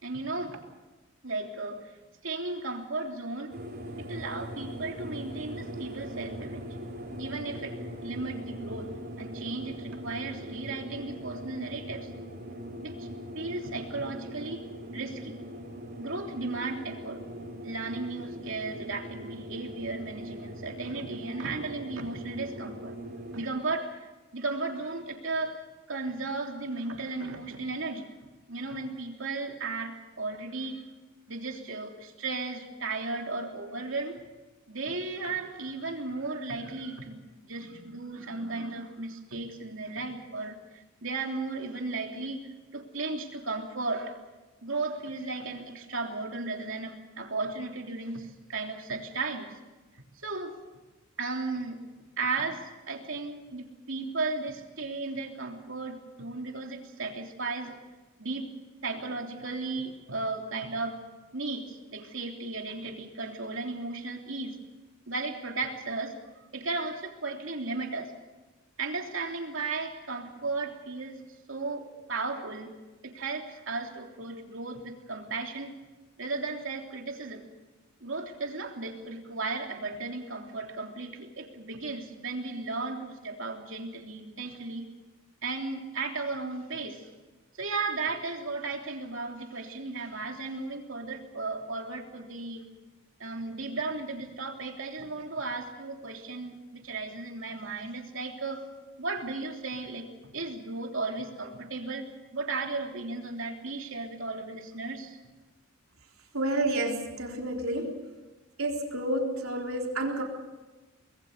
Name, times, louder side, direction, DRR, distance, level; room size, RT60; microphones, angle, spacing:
voice 1, 0.0-0.6 1.2-2.0 2.2-3.6 4.0-6.7 7.1-8.9 9.2-12.1 12.8-13.1 13.3-14.7 14.9-15.4 16.0-17.2 17.6-23.0 23.3-25.6 25.9-28.1 28.5-30.8 31.3-34.2 34.7-44.2 44.6-49.6 49.9-50.5 51.2-51.8 52.2-57.8 58.2-58.5 58.8-61.0 61.3-64.6 65.1-66.2 66.5-68.1 68.8-71.2 71.5-72.7 73.0-75.8 76.2-77.4 78.0-84.9 85.4-87.1 87.6-92.6 93.2-98.6 99.0-105.2, right 3 dB, 65° right, 3 dB, 3.3 m, -35 dB
sound 1, 3.5-23.4, equal, 45° right, 4.1 m, -41 dB
voice 2, 106.3-108.1 108.6-110.2, right 1 dB, 85° right, 2 dB, 3.9 m, -30 dB
25.0 x 21.0 x 6.7 m, 1.2 s
head